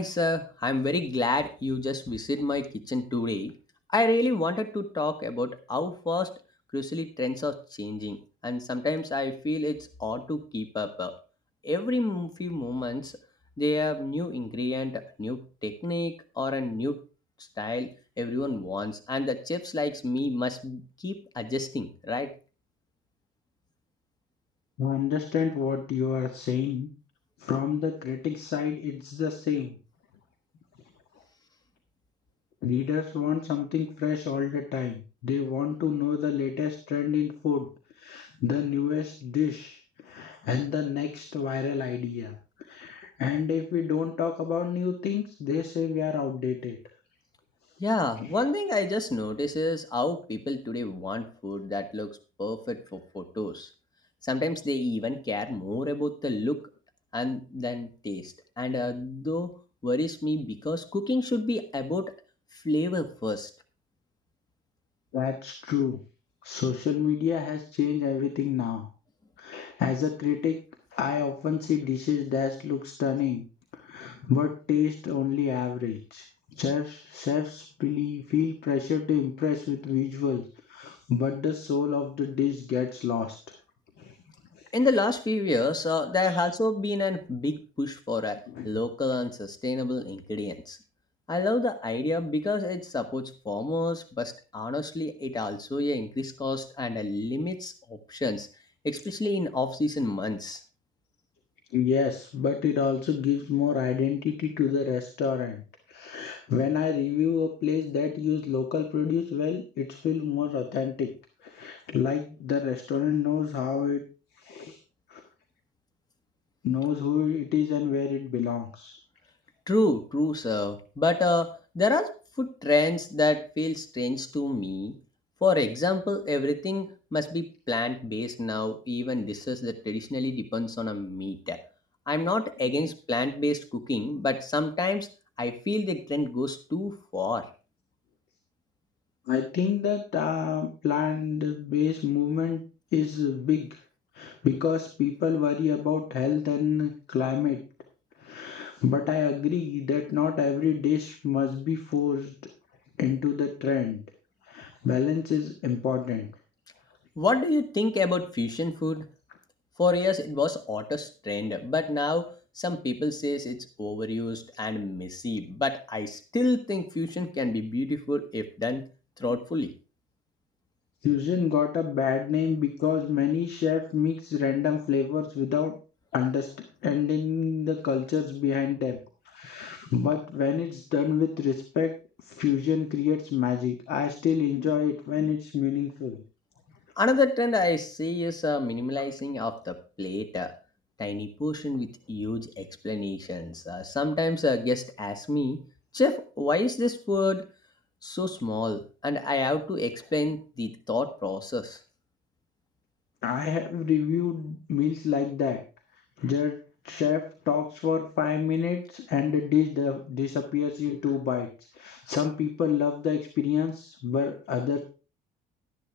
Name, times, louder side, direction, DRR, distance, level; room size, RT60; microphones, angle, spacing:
voice 1, 0.0-3.5 3.9-6.3 6.7-8.2 8.4-11.2 11.6-13.1 13.6-17.0 17.6-17.9 18.2-22.3 47.8-52.1 52.4-53.7 54.2-56.6 57.1-59.5 59.8-62.1 62.6-63.5 84.7-90.8 91.3-98.5 98.8-100.6 119.7-124.9 125.4-131.6 132.1-135.1 135.4-137.5 157.2-159.1 159.8-168.8 169.2-169.7 187.0-190.5 191.0-195.6 195.9-197.4 198.0-201.8, left 2 dB, 25° left, 9 dB, 1.5 m, -28 dB
voice 2, 24.8-26.9 27.4-29.8 32.6-37.7 38.0-46.8 48.2-48.3 65.1-66.0 66.4-68.9 69.4-70.6 70.9-73.5 73.7-76.3 76.5-83.5 84.0-84.1 84.5-84.7 86.2-86.4 88.5-88.7 101.7-111.1 111.4-114.0 114.4-114.8 115.1-115.2 116.6-119.0 132.8-132.9 139.3-142.6 142.9-143.8 144.1-147.6 148.2-152.3 153.0-154.0 154.4-156.3 169.3-169.4 171.0-175.7 176.1-179.0 179.2-181.9 182.2-186.2 203.2-205.6 206.2-206.6 206.8-211.5 211.7-214.8, left 8 dB, 75° left, 6 dB, 1.7 m, -28 dB
13.0 x 10.5 x 3.5 m, 0.33 s
cardioid pair, 110°, 17 cm